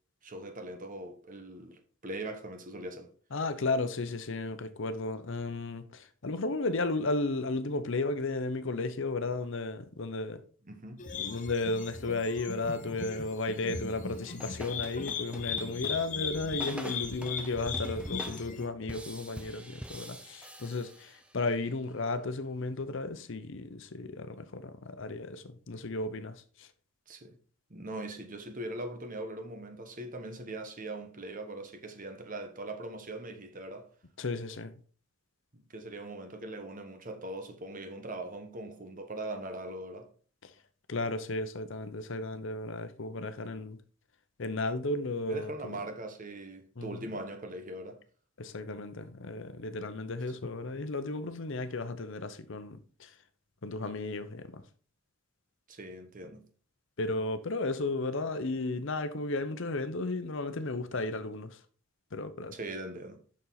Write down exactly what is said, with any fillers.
shows de talentos o el playback también se solía hacer. Ah, claro, sí, sí, sí, recuerdo. Em, a lo mejor volvería al, al- al último playback de, de mi colegio, ¿verdad? Donde, donde, Ujú. donde, donde estuve ahí, ¿verdad? Tuve, bailé, tuve la participación ahí, porque es un evento muy grande, ¿verdad? Y es el último en el que vas a estar con, con tus tus amigos, tus compañeros y eso, ¿verdad? Entonces, para vivir un rato ese momento otra vez, sí, sí, a lo mejor haría eso. No sé qué opinas. Sí. No, y si yo si tuviera la oportunidad de volver a un momento así, también sería así a un playback o algo así, que sería entre la, toda la promoción, me dijiste, ¿verdad? Sí, sí, sí. Que sería un momento que le une mucho a todos, supongo, y es un trabajo en conjunto para ganar algo, ¿verdad? Claro, sí, exactamente, exactamente, ¿verdad? Es como para dejar en, en alto Es dejar lo... una tu- marca así, tu último Ujú. año de colegio, ¿verdad? Exactamente, eh, literalmente es eso, ¿verdad? Y es la última oportunidad que vas a tener así con, con tus amigos y demás. Sí, entiendo. Pero, pero eso, ¿verdad? Y nada, como que hay muchos eventos y normalmente me gusta ir a algunos. Pero, pero Sí, eso. te entiendo.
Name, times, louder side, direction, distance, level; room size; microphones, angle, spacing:
voice 1, 0.2-3.1 10.7-11.0 27.1-27.4 27.7-33.9 35.5-40.1 45.3-48.0 55.7-56.4 62.5-63.2, right 2 dB, 40° right, 1.2 m, -41 dB
voice 2, 3.3-10.4 11.2-26.7 34.2-34.8 40.4-40.5 40.9-43.8 44.4-45.8 46.8-47.1 48.4-53.1 53.6-54.6 57.0-61.6 62.1-62.6, left 2 dB, 65° left, 0.8 m, -34 dB
sound 1, 11.0-18.6, left 5 dB, 40° left, 0.9 m, -38 dB
sound 2, 14.1-21.5, equal, 5° right, 0.7 m, -45 dB
6.9 x 6.3 x 4.0 m
head